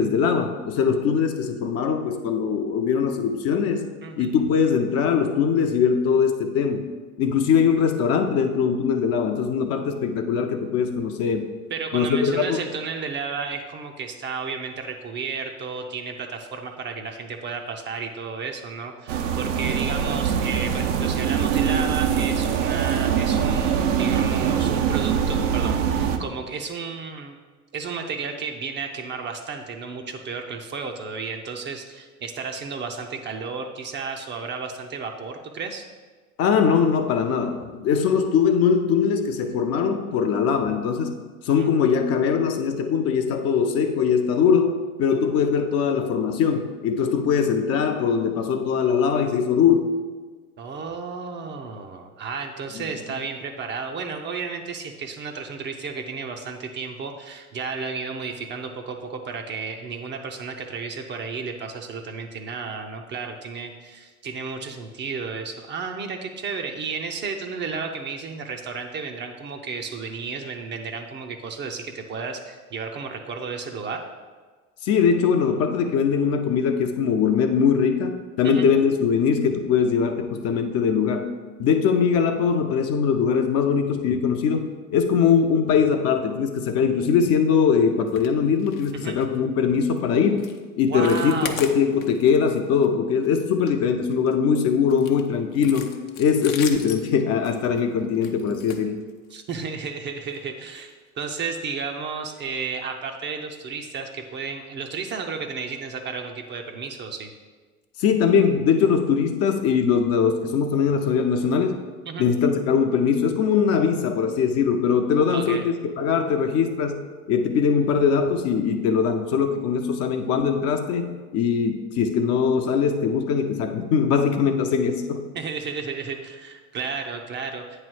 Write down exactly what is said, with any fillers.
de lava, o sea, los túneles que se formaron pues cuando hubieron las erupciones, y tú puedes entrar a los túneles y ver todo este tema. Inclusive hay un restaurante dentro de un túnel de lava, entonces es una parte espectacular que tú puedes conocer. Pero cuando conocer mencionas el túnel de lava es como que está obviamente recubierto, tiene plataformas para que la gente pueda pasar y todo eso, ¿no? Porque digamos, eh, por ejemplo, si hablamos de lava, es, una, es un, digamos, un producto, perdón, como que es un... Es un material que viene a quemar bastante, no mucho peor que el fuego todavía. Entonces, ¿estará haciendo bastante calor quizás o habrá bastante vapor, tú crees? Ah, no, no, para nada. Esos son los túneles, túneles que se formaron por la lava. Entonces, son como ya cavernas en este punto, ya está todo seco, ya está duro, pero tú puedes ver toda la formación. Entonces, tú puedes entrar por donde pasó toda la lava y se hizo duro. Entonces está bien preparado. Bueno, obviamente si es que es una atracción turística que tiene bastante tiempo, ya lo han ido modificando poco a poco para que ninguna persona que atraviese por ahí le pase absolutamente nada, ¿no? Claro, tiene, tiene mucho sentido eso. Ah, mira, qué chévere. Y en ese túnel de lava que me dices en el restaurante vendrán como que souvenirs, venderán como que cosas así que te puedas llevar como recuerdo de ese lugar. Sí, de hecho, bueno, aparte de que venden una comida que es como gourmet muy rica, también uh-huh. te venden souvenirs que tú puedes llevarte justamente del lugar. De hecho, a mí Galápagos me parece uno de los lugares más bonitos que yo he conocido. Es como un, un país aparte, tienes que sacar, inclusive siendo eh, ecuatoriano mismo, tienes que sacar como un permiso para ir y te wow. registras qué tiempo te quedas y todo, porque es súper diferente, es un lugar muy seguro, muy tranquilo, es, es muy diferente a, a estar en el continente, por así decirlo. Entonces, digamos, eh, aparte de los turistas que pueden... Los turistas no creo que te necesiten sacar algún tipo de permiso, ¿sí? Sí, también. De hecho, los turistas y los, los que somos también nacionales uh-huh. necesitan sacar un permiso. Es como una visa, por así decirlo, pero te lo dan, okay. solo tienes que pagar, te registras, eh, te piden un par de datos y, y te lo dan. Solo que con eso saben cuándo entraste y si es que no sales, te buscan y te sacan. Básicamente hacen eso. Claro, claro.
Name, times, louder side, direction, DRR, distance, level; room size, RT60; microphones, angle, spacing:
voice 1, 0.0-3.9 4.2-6.9 7.2-11.5 11.9-12.6 36.4-41.2 41.4-49.9 52.7-52.9 74.8-81.3 81.6-90.5 90.8-99.0 108.0-111.8 112.2-117.0 117.3-125.2, left 6 dB, 35° left, 5 dB, 0.6 m, -21 dB
voice 2, 11.7-27.4 27.7-35.8 41.5-41.7 50.6-74.0 78.4-78.7 88.9-89.2 90.8-91.7 99.3-107.3 112.1-112.3 115.3-115.6 125.3-127.6, right 5 dB, 25° right, 4 dB, 0.6 m, -33 dB
sound 1, 19.1-26.2, right 7 dB, 60° right, 0.7 m, -23 dB
sound 2, 88.1-88.3 88.6-88.9 89.2-89.4 89.8-90.0 90.4-90.6 90.9-92.3 92.6-92.9 93.2-94.3 94.9-99.5 100.2-100.4 100.8-100.9 101.3-101.4, left 8 dB, 65° left, 0.8 m, -38 dB
8.7 x 3.3 x 6.2 m, 1.4 s
figure-of-eight pair, 80°, 44 cm